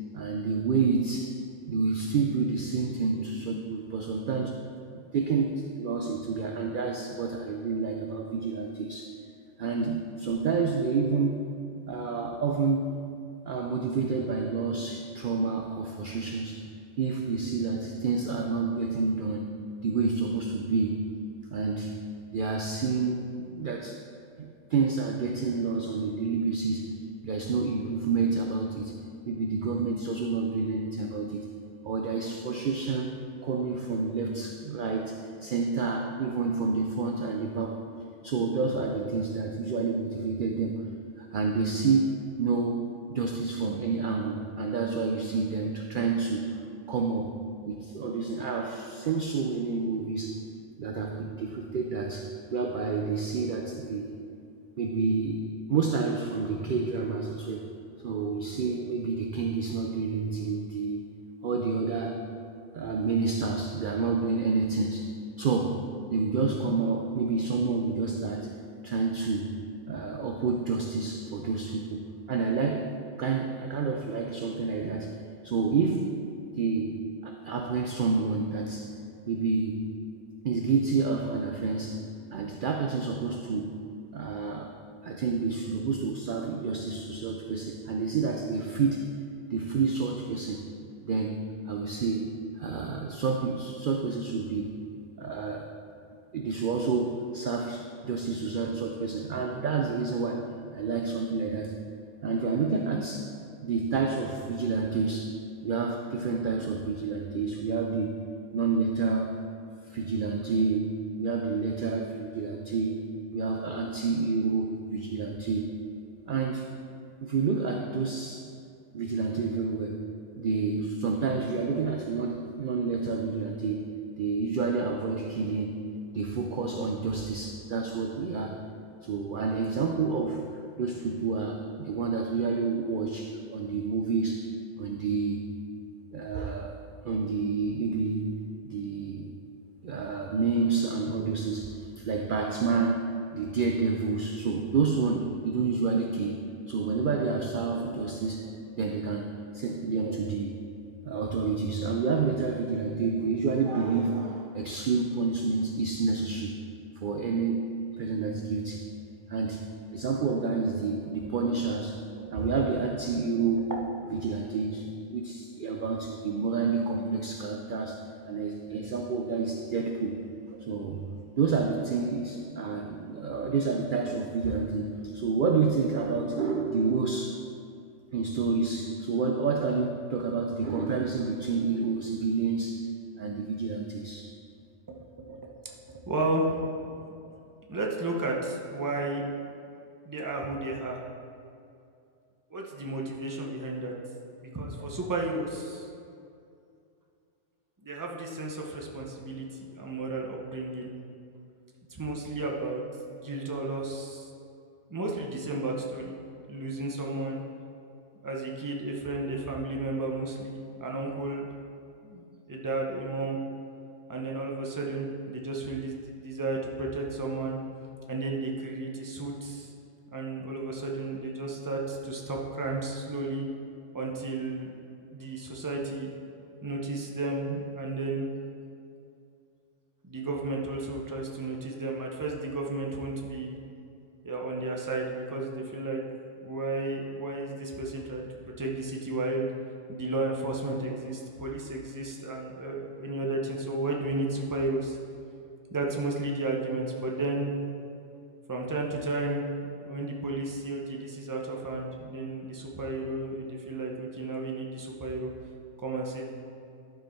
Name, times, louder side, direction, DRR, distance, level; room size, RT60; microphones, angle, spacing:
voice 1, 0.1-1.3 1.7-4.5 4.9-9.1 9.6-11.4 11.9-12.9 13.5-16.6 17.0-19.5 19.8-21.1 21.5-21.9 22.3-24.0 24.4-27.0 27.2-28.9 29.3-31.5 31.8-33.2 33.4-37.8 38.2-40.9 41.2-42.1 42.4-46.5 46.9-47.3 47.6-50.4 50.8-54.2 54.8-57.7 58.0-61.1 61.4-62.2 62.7-65.1 65.4-65.8 66.1-68.5 68.8-69.6 69.9-72.0 72.3-72.9 73.2-75.1 75.4-78.9 79.3-79.9 80.4-82.0 82.3-83.8 84.1-84.7 85.0-89.1 89.5-90.7 91.0-94.8 95.2-95.7 96.3-100.5 100.7-101.8 102.2-103.3 103.6-105.3 105.6-108.2 108.5-109.5 109.9-113.0 113.3-115.8 116.3-116.6 117.2-118.5 118.9-120.0 120.4-123.9 124.2-125.8 126.1-128.6 129.0-130.4 130.8-134.5 134.8-135.4 136.1-136.7 137.0-138.3 138.6-139.3 139.8-143.1 143.3-150.6 151.0-156.6 157.0-157.7 158.0-158.9 159.3-159.7 159.9-161.9 162.3-163.7 164.1-168.0 168.3-170.2 170.7-171.1 171.4-177.4 178.1-182.8 183.2-184.3, right 4 dB, 55° right, 3 dB, 0.6 m, -29 dB
voice 2, 147.7-148.0 149.9-150.3 162.1-162.4 163.7-163.8 184.9-185.0 185.3-186.9 187.7-189.3 190.0-191.0 192.5-193.9 194.5-195.9 197.8-200.9 201.9-202.8 203.1-204.3 204.9-206.1 206.5-207.4 208.2-211.5 212.0-213.4 214.1-217.6 218.1-219.7 220.1-223.5 223.9-224.8 225.1-226.1 226.6-228.3 230.0-233.5 234.2-236.0 236.4-238.3 238.6-239.5 239.9-245.0 245.7-247.5 248.5-249.4 249.8-255.3 255.8-256.3, right 2 dB, 20° right, -1 dB, 0.8 m, -33 dB
12.0 x 4.7 x 4.5 m, 2.4 s
omnidirectional pair, 1.2 m